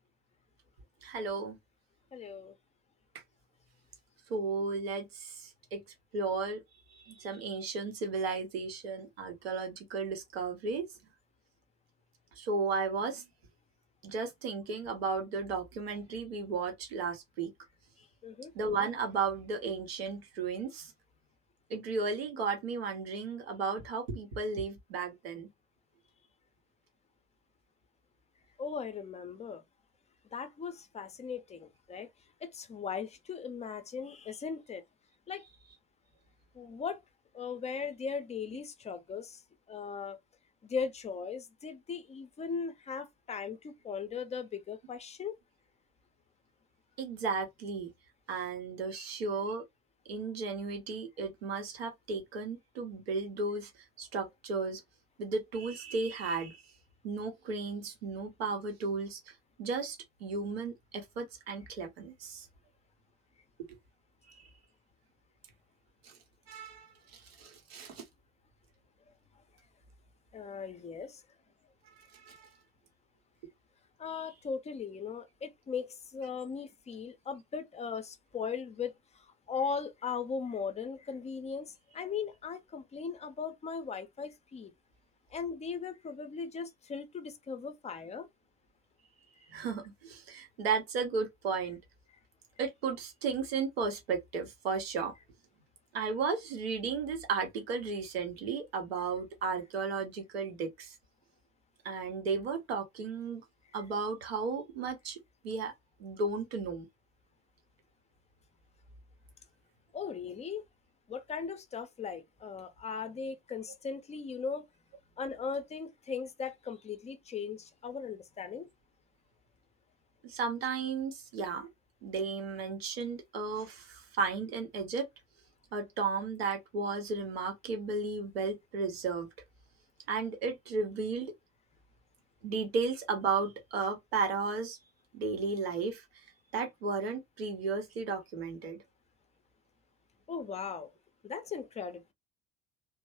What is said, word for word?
Hello. Hello. So let's explore some ancient civilization archaeological discoveries. So I was just thinking about the documentary we watched last week, Mm-hmm. the one about the ancient ruins. It really got me wondering about how people lived back then. Oh, I remember. That was fascinating, right? It's wild to imagine, isn't it? Like, what uh, were their daily struggles, uh, their joys? Did they even have time to ponder the bigger question? Exactly. And the sheer ingenuity it must have taken to build those structures with the tools they had. No cranes, no power tools, just human efforts and cleverness. Uh, yes, Uh, totally, you know, it makes uh, me feel a bit uh, spoiled with all our modern convenience. I mean, I complain about my Wi Fi speed, and they were probably just thrilled to discover fire. That's a good point. It puts things in perspective for sure. I was reading this article recently about archaeological digs and they were talking about how much we ha- don't know. Oh, really? What kind of stuff like? Uh, are they constantly, you know, unearthing things that completely change our understanding? Sometimes, yeah, they mentioned a find in Egypt, a tomb that was remarkably well preserved, and it revealed details about a pharaoh's daily life that weren't previously documented. Oh, wow. That's incredible.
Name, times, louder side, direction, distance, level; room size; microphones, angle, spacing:
voice 1, 1.0-1.6 4.3-5.8 6.1-6.6 6.9-10.9 12.4-13.2 14.0-17.5 18.5-20.9 21.7-25.5 47.0-47.9 48.3-49.6 50.1-53.7 54.0-54.8 55.2-56.6 57.0-59.3 59.6-62.5 66.0-66.1 66.5-68.0 72.1-72.5 74.1-74.2 89.5-91.8 92.6-95.1 95.9-100.9 101.8-103.4 103.7-105.2 105.4-105.7 106.0-106.9 120.2-121.7 122.0-125.1 125.7-129.3 130.1-131.3 132.4-134.8 135.1-136.0 136.5-138.8, right 4 dB, 75° right, 0.8 m, -34 dB
voice 2, 2.1-2.5 18.2-18.5 28.6-29.6 30.3-32.1 32.4-34.8 35.3-35.4 36.5-37.0 37.3-39.4 39.7-40.2 40.6-45.3 49.0-49.1 70.3-71.2 74.0-84.7 85.3-88.3 109.9-110.6 111.1-114.6 115.2-118.7 140.3-140.9 141.2-142.1, left 6 dB, 20° left, 0.5 m, -38 dB
2.9 x 2.0 x 2.9 m
figure-of-eight pair, 55°, 31 cm